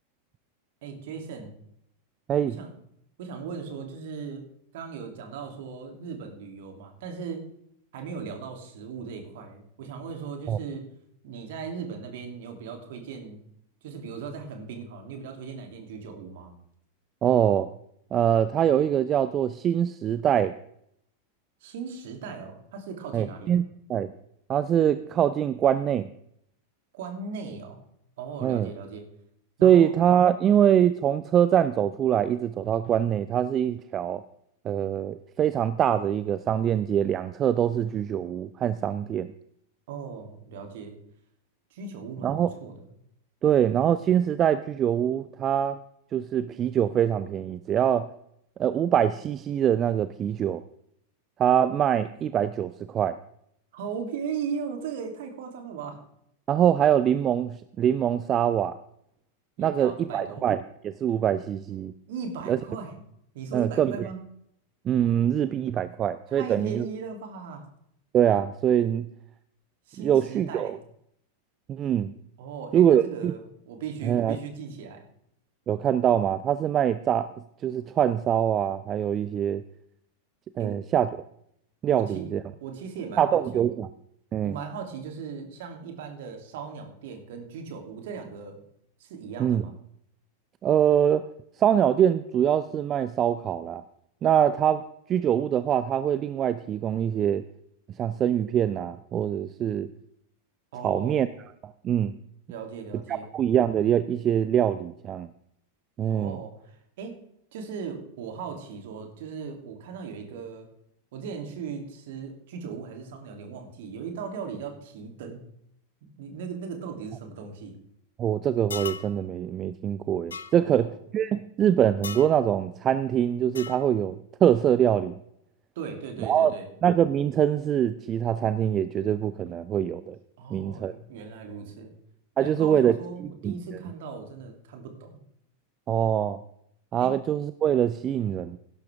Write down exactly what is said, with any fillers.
哎，Jason，我嘿，想我想问说，就是刚刚有讲到说日本旅游嘛，但是还没有聊到食物这一块。我想问说，就哦，是你在日本那边，你有比较推荐，就是比如说在横滨好了你有比较推荐哪间居酒屋吗？哦，呃，它有一个叫做新时代，新时代哦，它是靠近哎，哪里啊？新时代，它是靠近关内，关内哦，哦，了解哎，了解。然所以后它因为从车站走出来，一直走到关内，它是一条呃非常大的一个商店街，两侧都是居酒屋和商店。哦，了解，居酒屋蛮然后不错的。对，然后新时代居酒屋它就是啤酒非常便宜，只要呃五百 C C 的那个啤酒，它卖一百九十块。好便宜哦，这个也太夸张了吧！然后还有柠檬柠檬沙瓦，那个一也是要一百百多，块也是五百 C C，一而且百块，你说一嗯更便宜，百块吗？嗯日币一百块，所以太等于就便宜了吧！对啊，所以新有时代酗酒，嗯，哦，哎，如果有那这个我必须我必哎呀须记起来。有看到吗？他是卖炸就是串烧啊，还有一些哎，呃下酒料理这我其样，我其实也蛮大好奇，众酒厂，嗯我蛮好奇，就是像一般的烧鸟店跟居酒屋这两个是一样的嗯。吗？呃，烧鸟店主要是卖烧烤啦，那它居酒屋的话，它会另外提供一些像生鱼片呐、或者是炒面哦，啊，嗯，了解比较了解。不一样的料一些料理这样，嗯哦，哎，就是我好奇说，就是我看到有一个，我之前去吃居酒屋还是烧鸟，有点忘记，有一道料理叫提灯，你那个那个到底是什么东西？我、这个我也真的没没听过诶，这可因哦，为日本很多那种餐厅，就是它会有特色料理，对对然后对对对，那个名称是其他餐厅也绝对不可能会有的名哦，称。原来如此，它难就是为了吸怪我想说，我第一次引人看到，我真的看不懂。哦，啊，哎，就是为了吸引人，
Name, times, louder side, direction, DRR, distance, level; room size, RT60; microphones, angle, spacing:
voice 1, 0.8-1.5 2.4-2.7 3.2-4.5 4.7-7.4 7.9-10.9 11.2-13.4 13.8-16.5 21.6-23.6 26.9-27.8 28.2-29.1 29.6-29.9 39.9-40.9 41.7-42.9 53.7-56.0 59.6-60.5 62.1-63.0 63.3-64.2 66.3-67.7 69.9-70.7 72.4-75.0 80.6-80.8 81.8-82.3 82.6-83.7 84.4-88.6 89.0-89.7 100.7-101.2 102.5-103.2 106.1-106.5 107.0-107.1 107.5-110.7 111.1-115.4 116.2-117.8 120.5-120.9 125.7-126.6 130.4-131.9 132.4-135.2 137.0-137.1, right 5 dB, 55° right, 4 dB, 2.9 m, -38 dB
voice 2, 17.2-17.7 18.1-20.5 23.1-23.6 23.9-24.1 24.5-26.1 28.4-28.7 29.6-34.2 34.6-39.3 42.2-42.5 43.4-45.8 46.1-48.1 48.6-50.6 51.4-53.2 56.5-58.8 59.6-61.9 62.5-62.6 63.5-63.9 64.9-66.9 68.1-69.1 70.0-70.8 71.7-72.1 72.7-73.3 74.0-74.4 75.7-77.3 77.6-79.6 80.6-81.1 81.8-82.4 83.2-83.9 84.3-84.6 89.4-89.6 90.6-91.3 91.6-93.8 94.2-97.4 98.0-99.9 100.8-101.3 101.6-102.1 103.1-105.3 106.0-106.4 118.2-125.2 126.2-126.5 126.8-130.2 130.5-130.9 132.4-133.0 133.4-133.6 135.9-136.4 136.9-138.6, right 9 dB, 30° right, 14 dB, 0.5 m, -24 dB
sound 1, 118.7-119.1 120.3-120.5 122.0-122.3 123.5-123.8, left 6 dB, 70° left, 0.9 m, -36 dB
16.5 x 11.5 x 3.6 m, 0.72 s
figure-of-eight pair, 90°, 0 cm